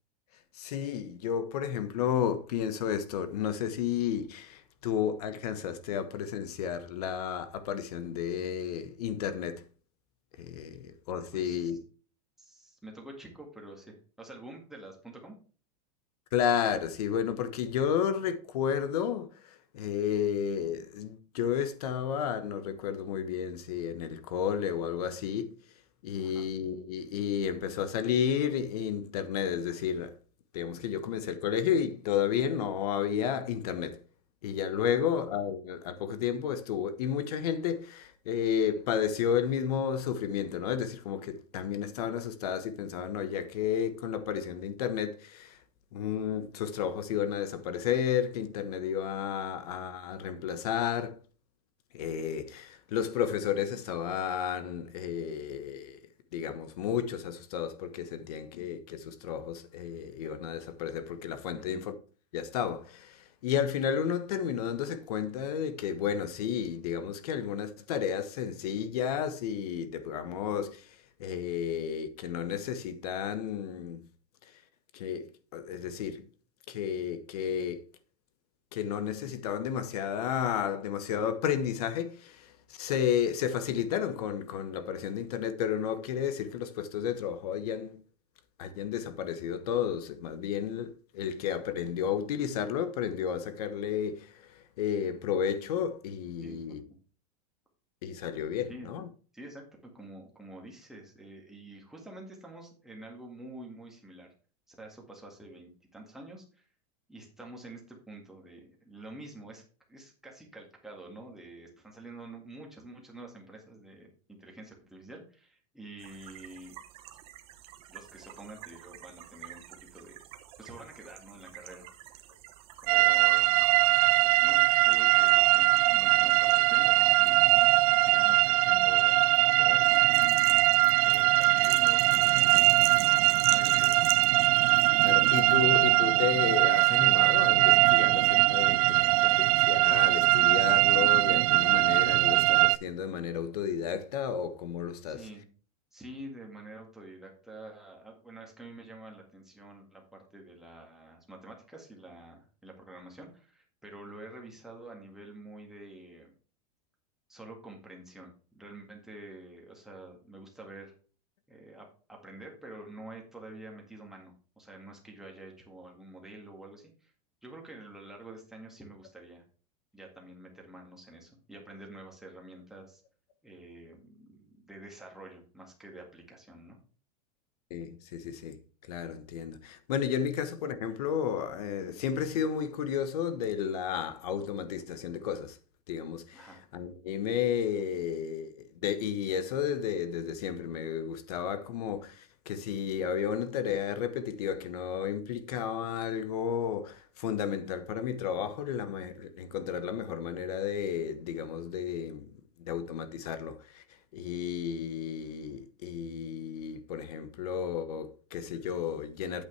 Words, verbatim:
Sí, yo por ejemplo pienso esto, no sé si tú alcanzaste a presenciar la aparición de Internet, eh, o si... Pues me tocó chico, pero sí. O sea, el boom de las punto .com. Claro, sí, bueno, porque yo recuerdo, eh, yo estaba, no recuerdo muy bien si en el cole o algo así, Ajá. y, y empezó a salir internet, es decir, digamos que yo comencé el colegio y todavía no había internet. Y ya luego, al, al poco tiempo estuvo, y mucha gente eh, padeció el mismo sufrimiento, ¿no? Es decir, como que también estaban asustadas y pensaban, no, ya que con la aparición de internet, mm, sus trabajos iban a desaparecer, que Internet iba a reemplazar. eh, los profesores estaban, eh, digamos, muchos asustados porque sentían que, que sus trabajos eh, iban a desaparecer porque la fuente de información ya estaba. Y al final uno terminó dándose cuenta de que, bueno, sí, digamos que algunas tareas sencillas y, digamos, eh, que no necesitan que, es decir, que, que, que no necesitaban demasiada, demasiado aprendizaje, se, se facilitaron con, con la aparición de Internet, pero no quiere decir que los puestos de trabajo hayan, hayan desaparecido todos. Más bien el, el que aprendió a utilizarlo, aprendió a sacarle eh, provecho Sí, y, y salió bien, sí, ¿no? sí, exacto, como, como dices. Eh, y justamente estamos en algo muy, muy similar. O sea, eso pasó hace veintitantos años y estamos en este punto de lo mismo. Es, es casi calcado, ¿no? De están saliendo nu- muchas, muchas nuevas empresas de inteligencia artificial y los que se opongan, te digo, van a tener un poquito de, pues se van a quedar, ¿no? En la carrera. Pero, pues sí, espero que sí, no nos adaptemos y sigamos creciendo un poquito, pues ad- adquirir nuevos conocimientos, ¿no? No, no, no hay riesgo. Claro, ¿y tú, y tú te has animado a investigar acerca de la inteligencia artificial, estudiarlo de alguna manera? ¿Lo estás haciendo de manera autodidacta o cómo lo estás? Sí, sí, de manera autodidacta. ah, Bueno, es que a mí me llama la atención la parte de las matemáticas y la, y la programación, pero lo he revisado a nivel muy de solo comprensión. Realmente, o sea, me gusta ver, eh, ap- aprender, pero no he todavía metido mano. O sea, no es que yo haya hecho algún modelo o algo así. Yo creo que a lo largo de este año sí me gustaría ya también meter manos en eso y aprender nuevas herramientas eh, de desarrollo más que de aplicación, ¿no? Sí, sí, sí, sí, claro, entiendo. Bueno, yo en mi caso, por ejemplo, eh, siempre he sido muy curioso de la automatización de cosas, digamos. Ajá, A mí me... de- y eso desde, desde siempre, me gustaba como que si había una tarea repetitiva que no implicaba algo fundamental para mi trabajo, la ma- encontrar la mejor manera de, digamos, de, de automatizarlo. Y, y, por ejemplo, qué sé yo, llenar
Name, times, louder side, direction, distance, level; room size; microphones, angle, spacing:
voice 1, 0.5-9.6 10.4-11.8 16.3-25.6 26.0-30.1 30.5-34.0 34.4-45.6 45.9-51.2 51.9-56.0 56.3-62.0 62.3-74.0 74.9-76.3 76.7-77.8 78.7-88.0 88.6-96.8 98.0-99.1 122.9-123.1 135.0-145.2 177.7-178.6 178.9-185.6 185.9-203.8 204.1-209.4, left 8 dB, 70° left, 1.2 m, -32 dB
voice 2, 11.3-11.8 12.4-15.4 26.2-26.5 34.9-35.1 61.5-61.8 96.4-96.6 98.7-98.9 99.3-104.3 104.7-106.6 107.1-109.6 109.9-116.8 117.9-120.2 120.6-122.2 122.8-123.5 124.2-127.6 128.0-130.5 131.0-132.7 133.0-134.2 145.1-145.5 145.9-156.3 157.3-160.9 161.5-167.1 167.4-169.4 169.9-173.0 173.4-176.8 186.3-186.6, right 2 dB, ahead, 1.9 m, -48 dB
sound 1, 116.0-135.6, right 13 dB, 30° right, 0.8 m, -45 dB
sound 2, 122.9-142.8, right 19 dB, 65° right, 0.4 m, -22 dB
8.7 x 8.2 x 3.3 m
supercardioid pair, 170°, 20 cm